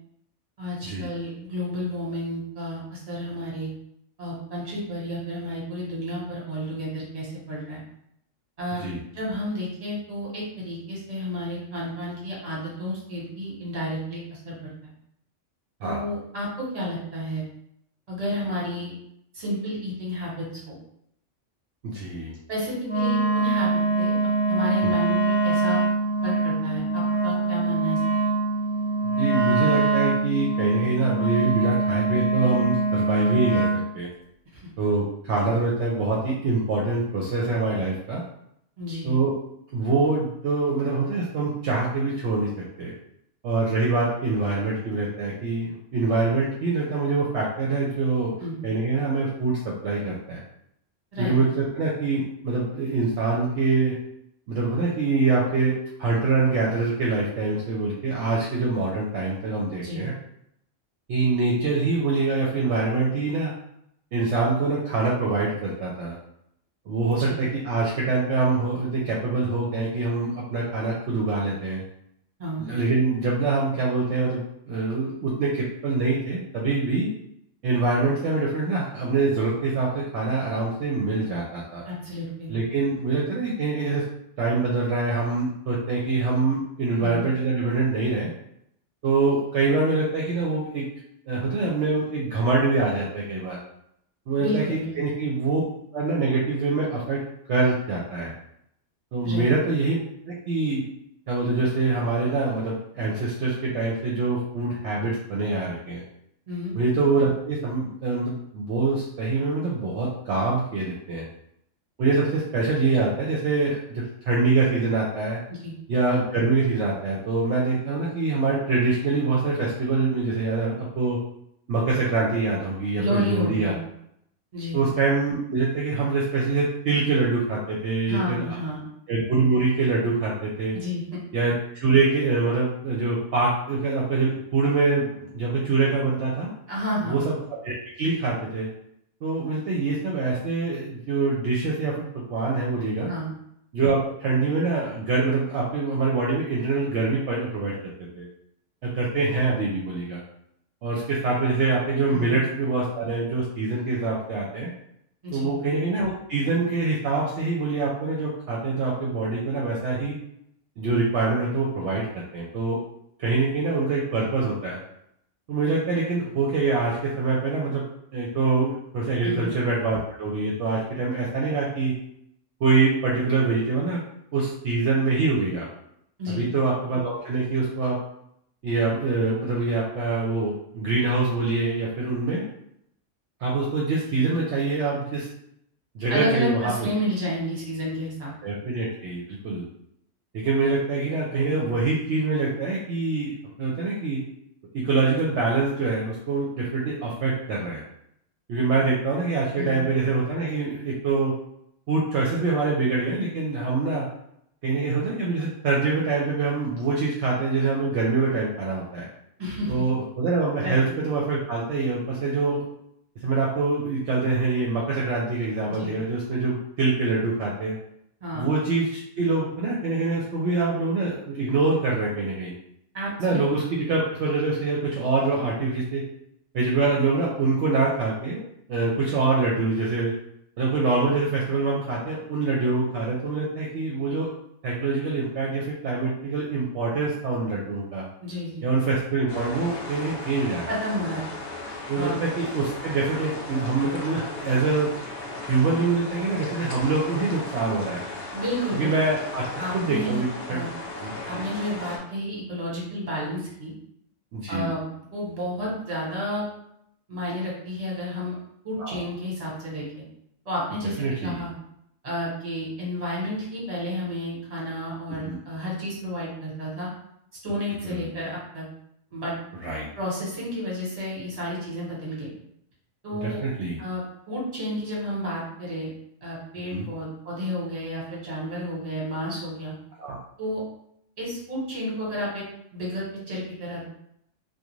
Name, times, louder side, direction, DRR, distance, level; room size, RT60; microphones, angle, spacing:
voice 1, 0.6-3.7 4.2-7.8 8.6-8.9 9.1-14.5 14.8-14.9 15.8-17.4 18.1-18.9 19.3-20.8 22.5-23.7 24.0-24.2 24.5-25.8 26.2-28.2 34.5-34.7 38.8-39.1 48.4-48.6 51.1-51.3 59.8-60.0 67.1-67.4 72.4-72.6 81.8-82.5 87.0-87.3 94.4-94.9 99.2-99.5 106.5-106.7 115.6-115.7 123.0-123.8 124.5-124.8 128.1-128.9 130.7-131.0 136.7-137.2 143.1-143.3 152.1-152.3 155.2-155.5 169.2-169.5 176.2-176.4 186.1-188.3 191.5-191.7 199.6-199.8 209.4-209.8 210.6-210.8 215.7-215.9 218.2-218.5 222.9-223.5 238.2-238.6 240.7-241.2 241.9-242.2 248.3-248.9 249.6-250.2 250.5-250.7 251.3-253.7 254.5-254.8 255.1-256.4 257.1-258.3 258.6-259.8 260.4-261.5 262.0-266.9 267.4-268.6 269.1-269.3 269.9-272.3 273.0-273.4 273.8-275.9 276.2-279.7 280.4-280.6 281.2-282.4 282.7-283.8, equal, 35° right, -5 dB, 1.0 m, -31 dB
voice 2, 21.8-22.4 24.8-24.9 29.0-33.6 33.9-34.1 34.8-38.2 39.0-39.3 39.7-42.9 43.4-48.3 48.6-50.4 51.2-53.9 54.5-55.7 56.0-60.1 61.1-63.5 64.1-66.2 66.9-71.8 72.6-77.1 77.6-81.8 82.5-84.0 84.4-88.3 89.0-90.9 91.3-93.6 94.3-95.6 95.9-97.2 97.5-98.3 99.1-100.0 100.3-100.8 101.3-106.0 106.7-111.3 112.0-115.4 115.9-121.2 121.7-123.7 124.7-128.4 129.1-130.8 131.3-136.5 137.0-137.3 137.6-138.7 139.2-142.0 142.3-143.1 143.7-147.8 148.1-148.3 148.8-150.2 150.8-154.7 155.3-160.2 160.8-162.8 163.2-164.8 165.5-167.8 168.1-172.0 172.6-174.0 174.3-175.7 176.3-178.0 178.6-182.4 183.4-185.3 185.9-186.9 188.4-189.6 190.3-193.3 193.6-194.2 194.7-197.8 198.5-201.3 201.9-204.1 204.6-209.0 209.7-212.6 213.2-217.8 218.3-222.5 223.2-226.0 226.5-228.4 228.7-230.1 230.6-234.3 234.6-238.1 238.6-240.7 241.9-244.9 245.5-248.0 248.7-249.4 249.7-250.7 250.9-251.4 254.3-254.7 258.8-259.0 261.0-261.5 265.2-265.4 267.8-268.0 269.6-269.9 273.2-273.8 276.7-276.9 280.0-280.2, right 3 dB, 70° right, -4 dB, 0.8 m, -25 dB
Wind instrument woodwind instrument, 22.8-33.9, right 3 dB, 10° right, 0.4 m, -23 dB
sound 1, 239.3-252.0, left 2 dB, 60° left, 0.9 m, -36 dB
2.4 x 2.3 x 3.0 m, 0.74 s
omnidirectional pair, 1.3 m